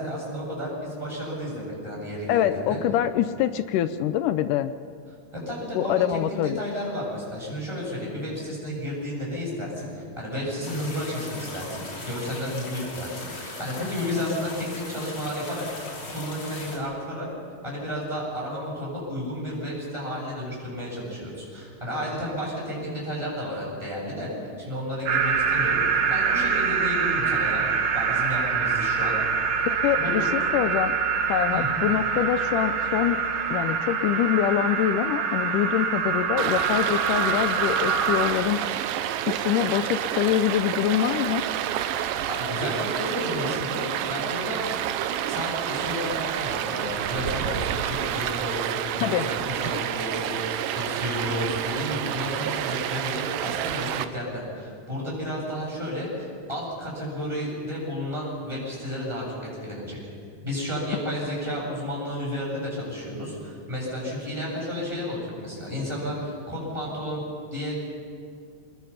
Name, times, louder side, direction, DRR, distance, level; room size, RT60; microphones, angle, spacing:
voice 1, 0.0-2.8 5.3-15.6 16.1-17.3 17.6-27.7 27.9-29.2 30.0-30.3 31.5-31.7 42.3-44.6 45.3-60.0 60.4-67.2 67.5-67.7, left 1 dB, 10° right, -4 dB, 7.8 m, -32 dB
voice 2, 2.3-4.7 5.7-6.6 29.7-30.9 31.3-33.2 33.5-38.6 39.3-41.4 49.0-49.3, left 11 dB, 80° left, 12 dB, 2.1 m, -25 dB
sound 1, 10.6-16.8, left 2 dB, 40° left, 3.6 m, -38 dB
sound 2, 25.0-38.3, right 6 dB, 70° right, 3.1 m, -25 dB
Stream, 36.4-54.1, right 11 dB, 90° right, 2.6 m, -29 dB
25.5 x 20.5 x 5.8 m, 2.3 s
omnidirectional pair, 3.9 m